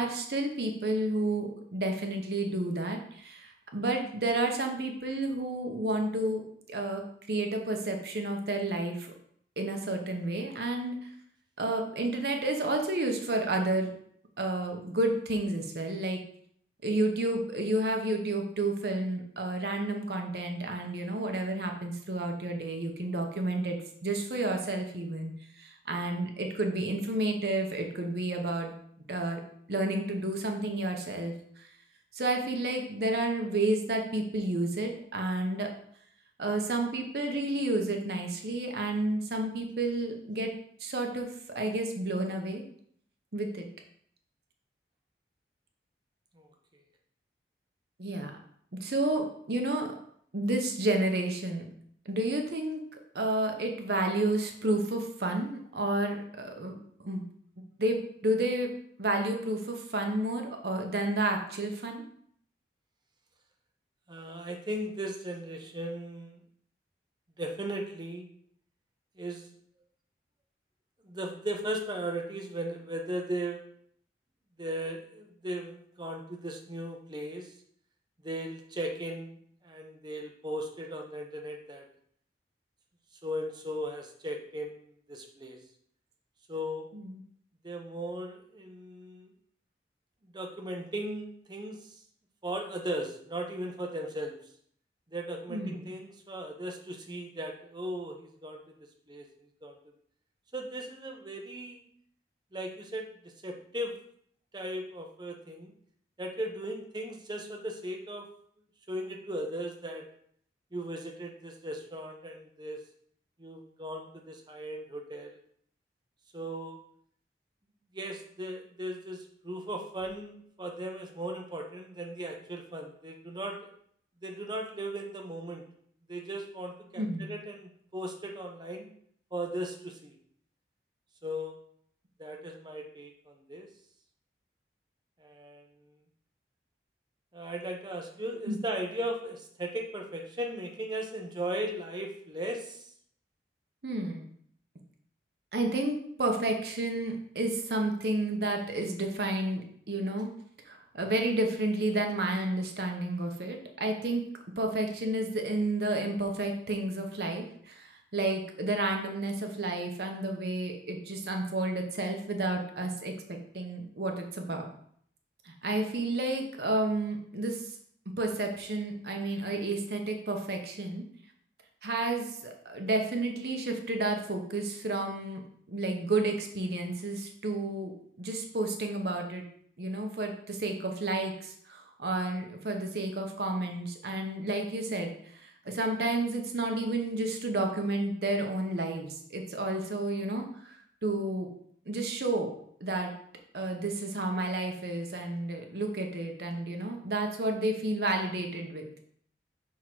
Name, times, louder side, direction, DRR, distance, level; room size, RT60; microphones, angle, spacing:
voice 1, 0.0-9.1 9.6-11.1 11.6-13.9 14.4-16.2 16.8-23.8 24.0-28.7 29.1-29.4 29.7-31.3 31.6-31.7 32.1-35.7 36.4-40.5 40.8-42.6 43.3-43.7 48.0-48.3 48.8-49.9 50.3-51.6 52.1-52.8 53.1-56.8 57.0-57.2 57.8-58.7 59.0-62.0 86.9-87.2 95.5-95.8 127.0-127.3 138.5-138.6 143.8-144.2 145.5-150.3 150.7-154.2 154.6-164.6 165.4-167.7 168.2-171.0 171.8-175.4 175.7-177.9 178.2-179.4 179.8-185.1 185.4-191.5 191.9-192.5 192.8-193.1 193.5-198.8, right 2 dB, 65° right, 3 dB, 0.8 m, -31 dB
voice 2, 64.1-66.4 67.4-68.3 69.2-69.5 71.0-73.7 74.6-77.5 78.2-79.4 79.6-81.9 83.2-85.6 86.5-86.9 87.6-89.3 90.3-91.9 92.4-94.4 95.1-98.6 99.1-99.8 100.5-101.9 102.5-104.0 104.5-105.7 106.2-108.3 108.9-110.0 110.7-112.8 113.4-115.4 116.3-116.8 117.9-123.6 124.2-125.6 126.1-128.9 129.3-130.1 131.2-131.5 132.2-133.7 135.2-135.7 137.3-142.8, right 1 dB, 25° right, 2 dB, 0.8 m, -37 dB
5.9 x 3.7 x 4.6 m, 0.63 s
head